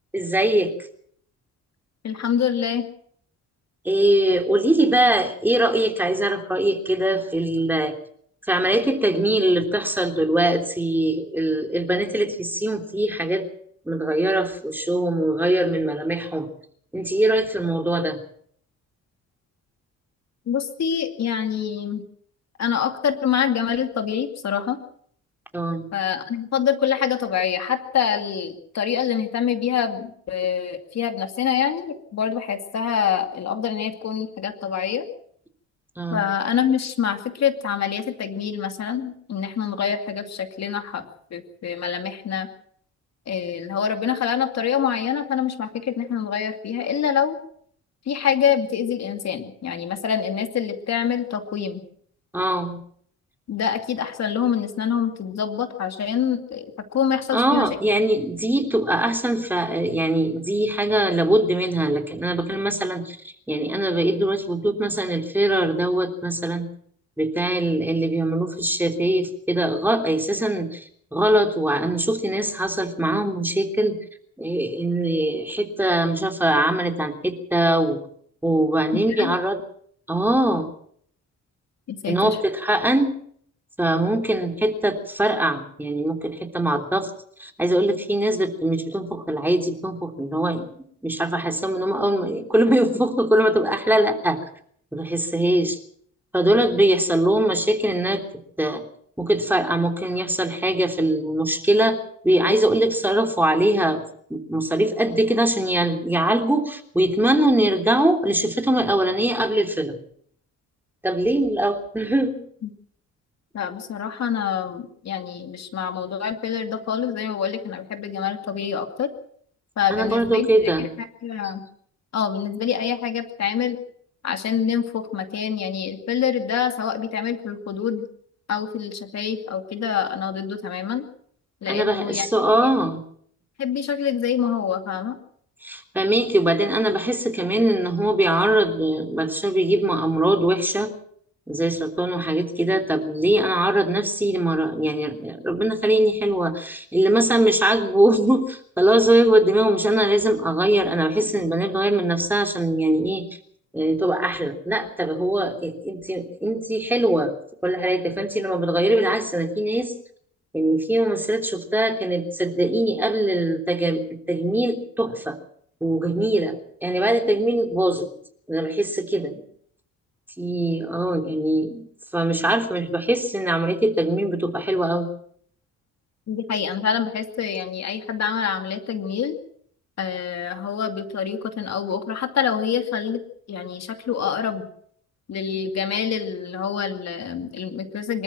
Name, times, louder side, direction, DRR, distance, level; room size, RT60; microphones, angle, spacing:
voice 1, 0.1-0.7 3.8-7.9 8.5-13.5 13.8-16.5 16.9-18.2 25.5-25.9 36.0-36.2 52.3-52.8 57.3-63.2 63.5-66.7 67.2-74.0 74.4-78.0 78.4-79.6 80.1-80.7 82.1-83.2 83.8-87.1 87.4-90.7 91.0-94.4 94.9-95.8 96.3-98.2 98.6-98.8 99.2-102.0 102.2-104.0 104.3-110.0 111.0-112.4 119.9-120.9 131.7-133.0 135.6-140.9 141.5-153.3 153.7-157.3 157.6-159.9 160.5-165.4 165.8-168.1 168.5-169.4 170.4-171.8 172.1-175.1, right 1 dB, 5° right, 4 dB, 3.3 m, -22 dB
voice 2, 2.0-2.9 20.5-22.0 22.6-24.8 25.9-35.0 36.1-42.5 43.3-47.4 48.1-51.8 53.5-57.7 78.9-79.3 81.9-82.4 113.5-119.1 119.8-120.5 120.8-120.9 121.2-121.6 122.1-123.8 124.2-128.1 128.5-131.1 131.6-132.3 133.6-135.2 176.3-179.4 180.0-183.2 183.5-184.7 185.3-188.2, left 8 dB, 60° left, 6 dB, 2.5 m, -25 dB
25.5 x 13.5 x 7.5 m, 0.63 s
cardioid pair, 90°, 30 cm